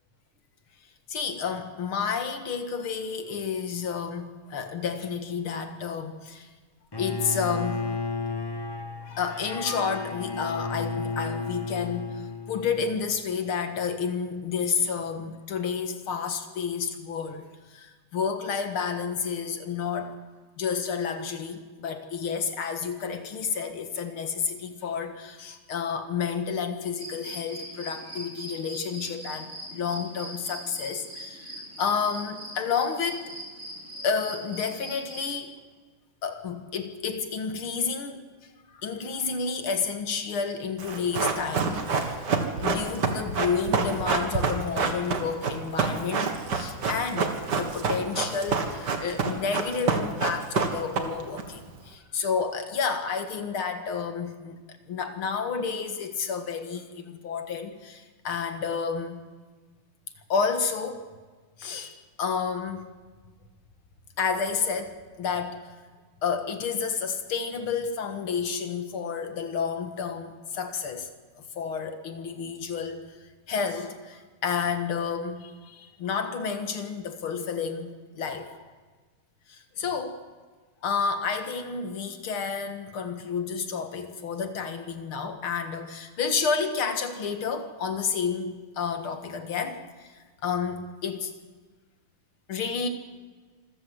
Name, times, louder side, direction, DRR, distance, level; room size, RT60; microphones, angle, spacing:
voice 1, 1.1-6.5 7.0-7.9 9.0-20.2 20.6-33.3 34.0-35.5 36.2-38.3 38.7-42.2 42.6-54.6 54.9-59.2 60.3-61.1 61.6-62.8 64.2-65.7 66.2-71.1 71.4-73.1 73.5-78.6 79.5-80.2 80.8-91.3 92.5-92.9, left 6 dB, 75° left, 8 dB, 2.5 m, -30 dB
Bowed string instrument, 6.9-13.0, left 3 dB, 30° left, 0.4 m, -33 dB
sound 1, 27.0-35.3, right 1 dB, 35° right, 5.3 m, -41 dB
Run, 40.8-51.4 51.7-51.8, right 5 dB, 55° right, 2.3 m, -27 dB
26.5 x 14.5 x 7.8 m, 1.4 s
omnidirectional pair, 2.3 m